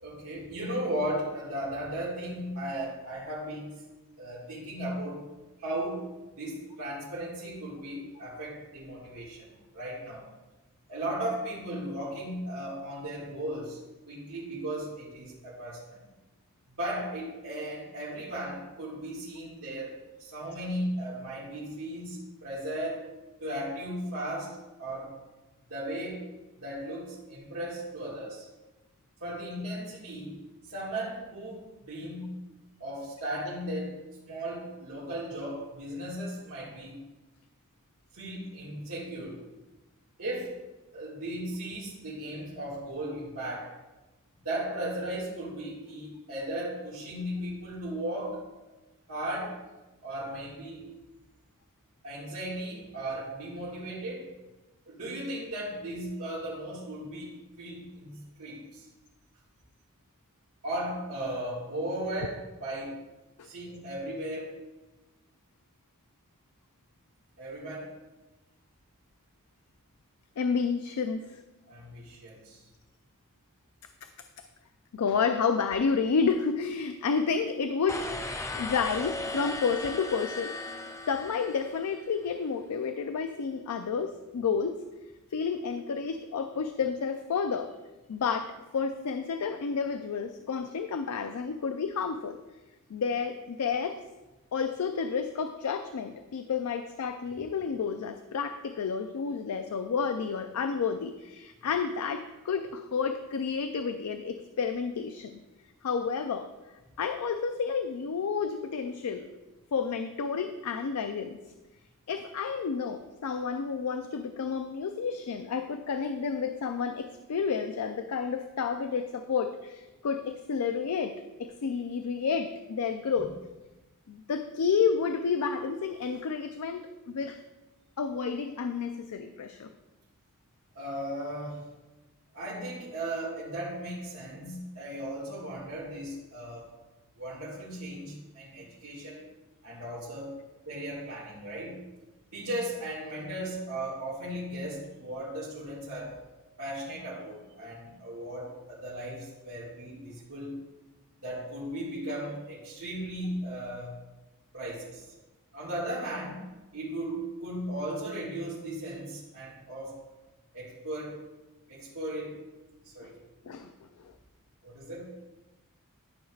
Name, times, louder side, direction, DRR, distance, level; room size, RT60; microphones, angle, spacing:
voice 1, 0.0-3.7 4.2-5.3 5.6-6.1 6.3-10.3 10.9-13.8 14.1-16.0 16.7-19.9 20.2-23.0 23.4-25.1 25.7-26.2 26.6-28.5 29.2-30.4 30.6-32.4 32.8-34.0 34.3-37.0 38.1-39.4 40.2-40.6 40.9-43.7 44.4-48.4 49.1-49.6 50.0-50.9 52.0-54.3 54.9-58.9 60.6-63.0 63.4-64.5 67.4-68.0 71.7-72.6 130.7-131.6 132.3-136.7 137.2-139.2 139.6-140.4 140.7-141.8 142.3-146.2 146.6-150.5 151.2-153.9 154.5-155.1 155.5-156.4 156.7-159.9 160.5-161.2 161.7-162.4 162.8-163.2 164.6-165.1, right 1 dB, 70° right, -9 dB, 1.8 m, -36 dB
voice 2, 70.4-71.4 74.0-74.1 74.9-78.1 78.5-80.6 81.1-84.8 85.3-87.7 88.1-92.4 92.9-94.0 94.5-105.4 105.8-106.5 107.0-109.3 109.7-111.4 112.1-123.3 124.1-127.4 128.0-129.7 163.0-163.1 163.4-164.1, left 5 dB, 85° left, 8 dB, 0.4 m, -30 dB
sound 1, 77.9-82.1, left 2 dB, 15° left, 0.4 m, -37 dB
12.0 x 6.4 x 2.4 m, 1.1 s
head